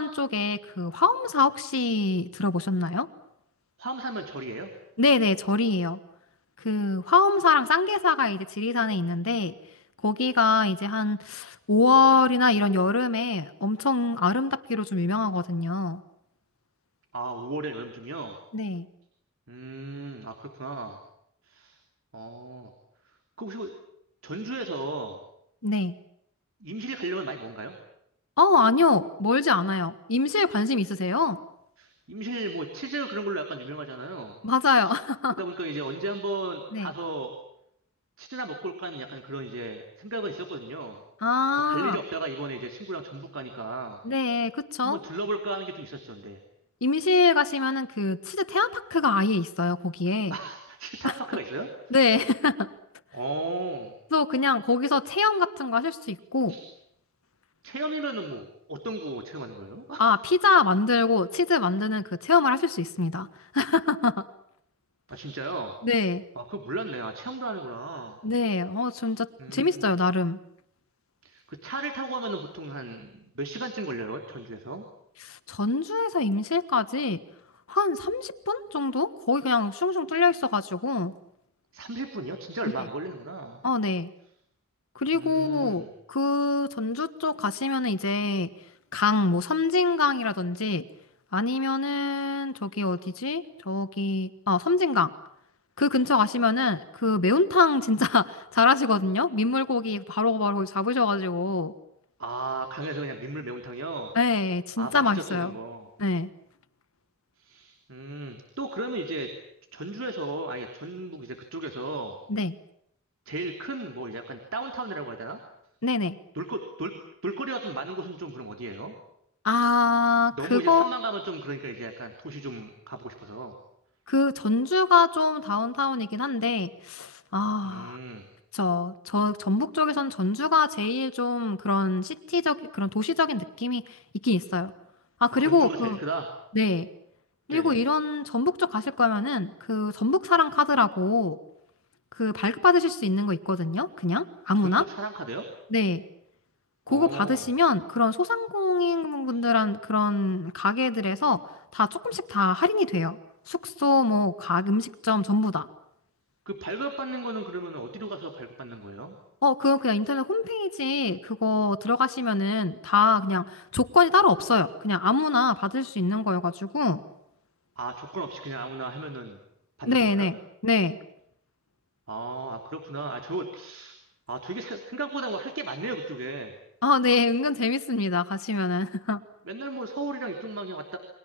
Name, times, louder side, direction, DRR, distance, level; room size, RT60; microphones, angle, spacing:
voice 1, 0.0-3.1 5.0-6.0 6.6-9.5 10.0-16.0 18.5-18.9 25.6-25.9 28.4-31.4 34.4-35.4 36.7-36.9 41.2-42.0 44.0-45.0 46.8-50.4 51.0-51.1 51.9-52.7 54.1-56.5 60.0-63.3 63.5-64.1 65.8-66.2 68.2-70.4 75.3-77.2 77.7-81.1 83.6-84.1 84.9-88.5 88.9-90.8 91.3-95.1 95.8-101.7 104.1-105.5 106.0-106.3 112.3-112.5 115.8-116.2 119.4-120.9 124.1-128.0 128.5-133.8 134.2-134.7 135.2-136.0 136.5-136.9 137.5-141.4 142.2-144.8 145.7-146.0 146.9-151.4 151.7-153.2 153.5-155.7 159.4-167.0 169.9-170.4 170.6-171.0 176.8-179.2, left 4 dB, 85° left, 13 dB, 1.5 m, -24 dB
voice 2, 3.8-4.7 17.1-18.4 19.5-21.0 21.5-21.8 22.1-22.7 23.4-23.7 24.2-25.2 26.6-27.8 31.8-34.4 34.6-34.9 35.3-37.3 38.2-41.0 41.7-44.0 44.8-46.4 47.5-47.6 50.3-52.0 53.1-53.9 56.5-56.6 57.6-60.1 65.1-65.8 66.3-68.2 68.9-69.1 69.4-69.9 71.2-74.8 81.7-83.6 85.1-85.9 102.2-104.1 104.8-105.9 107.4-109.3 109.7-112.2 113.2-115.4 116.3-118.9 120.4-123.5 127.6-128.3 135.4-136.3 137.5-137.7 144.5-145.4 146.9-147.5 149.3-149.4 156.5-159.1 167.8-169.4 169.8-170.3 172.1-173.9 174.3-176.6 179.4-181.0, right 2 dB, 70° right, 5 dB, 3.2 m, -34 dB
29.5 x 24.0 x 7.5 m, 0.73 s
head